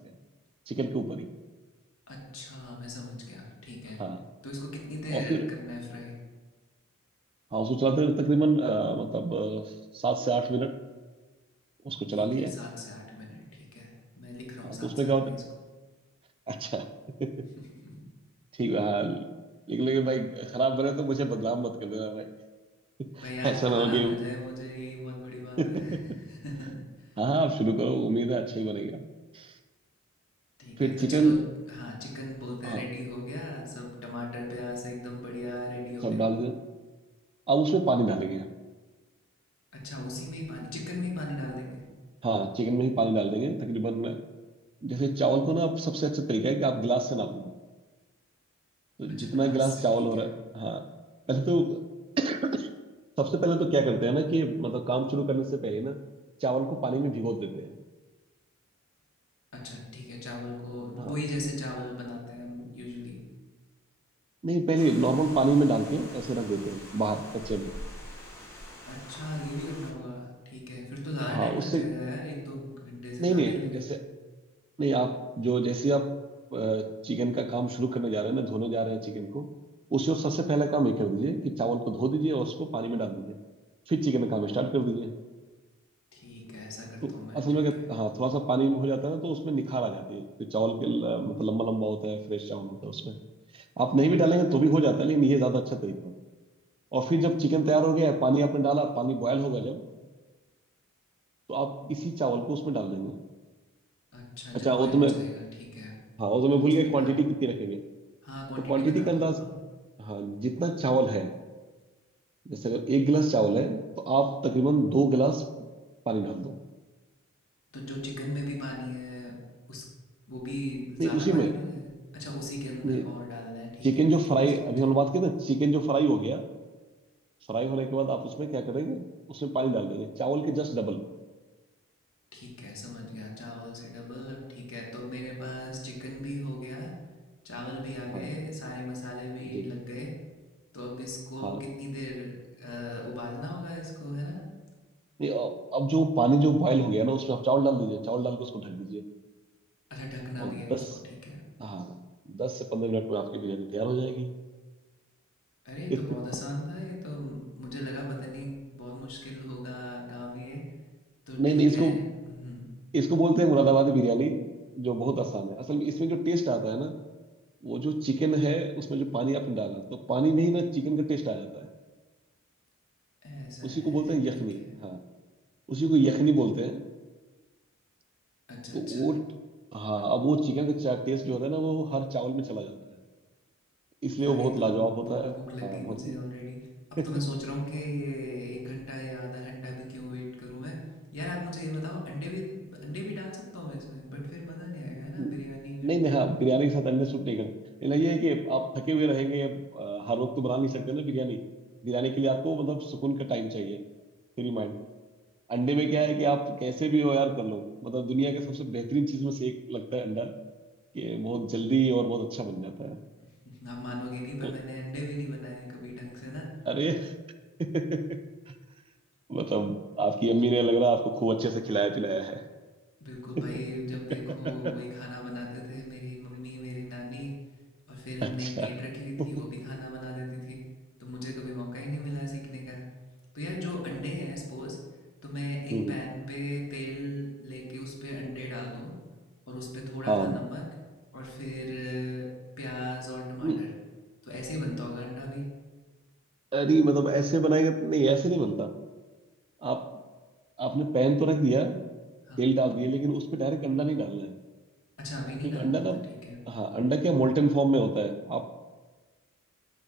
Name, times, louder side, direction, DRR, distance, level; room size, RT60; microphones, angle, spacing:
voice 1, 0.7-1.3 4.0-4.2 5.1-5.5 7.5-10.7 11.8-12.5 14.8-15.3 16.5-16.9 17.2-17.3 18.6-19.3 19.7-22.3 23.0-24.2 25.6-26.0 27.2-29.0 29.3-29.5 30.8-31.4 32.6-32.8 36.0-36.6 37.5-38.5 42.2-44.2 44.8-47.5 49.0-50.3 50.5-50.9 51.3-51.8 52.2-52.7 53.2-56.0 56.4-57.7 61.0-61.1 64.4-67.7 71.3-71.8 73.2-74.0 74.8-76.1 76.5-79.5 79.9-83.3 83.9-85.1 87.0-93.2 93.5-96.1 96.9-99.8 101.5-103.2 104.5-105.2 106.2-107.8 108.7-109.4 110.0-111.3 112.5-115.5 116.1-116.5 121.0-121.5 122.8-123.1 123.8-126.4 127.5-131.0 138.1-138.3 139.5-139.7 141.4-141.6 145.2-149.0 150.4-150.8 151.6-151.9 152.3-154.3 155.9-156.0 161.4-162.0 162.9-166.9 167.6-171.7 173.6-175.0 175.7-176.8 178.7-179.2 179.7-182.8 184.0-185.3 185.6-186.1 187.0-187.1 195.2-195.3 195.8-197.5 197.8-201.4 201.8-203.8 204.4-204.8 205.5-210.3 210.9-213.0 214.4-214.5 216.7-217.1 217.6-218.2 218.5-218.6 219.3-222.4 223.4-223.5 224.6-224.7 228.2-228.7 235.7-235.9 240.1-240.4 243.4-243.6 246.5-248.7 249.6-249.9 250.6-251.8 252.4-254.4 255.4-256.0 256.5-258.4, right 3 dB, 25° right, 9 dB, 0.3 m, -27 dB
voice 2, 2.1-4.0 4.4-6.1 12.1-15.4 17.6-18.0 23.2-27.1 30.6-31.4 31.7-36.2 39.7-41.8 49.2-49.9 50.1-50.3 59.5-63.2 68.9-73.9 86.1-87.4 87.7-87.9 101.8-101.9 104.1-105.9 106.6-107.1 108.2-109.5 117.7-119.3 119.7-119.8 120.3-121.9 122.1-124.9 132.3-136.9 137.4-140.1 140.7-144.4 149.9-150.8 151.2-151.4 155.6-160.6 161.3-161.4 161.7-162.7 173.2-174.7 178.5-179.1 184.2-186.6 187.0-190.8 191.1-196.2 213.4-216.5 223.0-227.3 227.9-230.6 231.0-232.8 233.3-234.8 235.2-238.9 239.5-240.6 241.1-242.3 242.6-243.7 244.2-245.4 252.3-252.5 255.0-256.4, left 1 dB, 70° left, -1 dB, 1.3 m, -38 dB
sound 1, 64.8-69.9, left 1 dB, 10° left, 0.9 m, -44 dB
7.1 x 3.2 x 4.7 m, 1.3 s
head